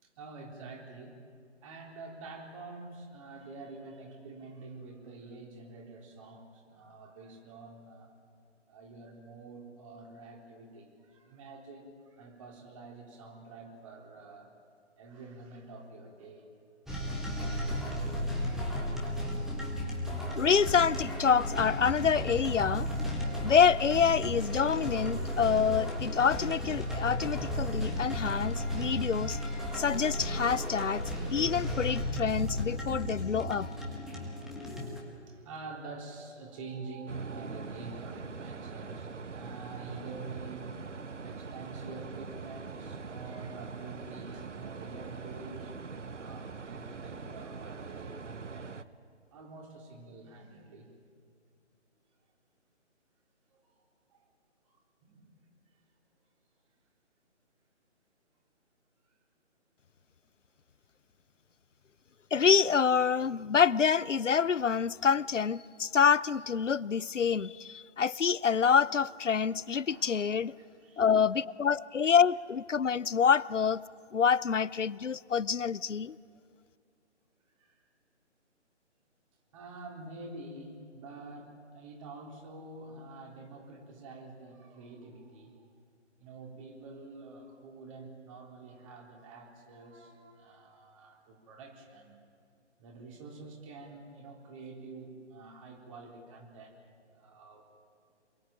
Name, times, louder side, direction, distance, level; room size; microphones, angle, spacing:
voice 1, 0.0-1.2 1.6-8.1 8.7-14.5 15.0-16.5 34.2-34.5 34.8-40.8 41.2-45.7 46.1-48.7 49.3-50.9 53.5-53.8 54.7-55.2 55.7-55.8 69.4-71.0 77.6-77.8 79.5-85.6 86.2-92.1 92.8-96.8 97.1-97.6, right 3 dB, 25° right, 4.0 m, -47 dB
sound 1, 16.9-35.0, left 1 dB, ahead, 1.6 m, -34 dB
voice 2, 20.4-22.9 23.4-29.4 29.7-33.8 62.3-70.5 71.0-73.8 74.1-76.2, left 6 dB, 80° left, 0.7 m, -27 dB
sound 2, 37.1-48.8, right 5 dB, 80° right, 1.1 m, -43 dB
26.5 x 23.0 x 8.9 m
figure-of-eight pair, 150°, 36 cm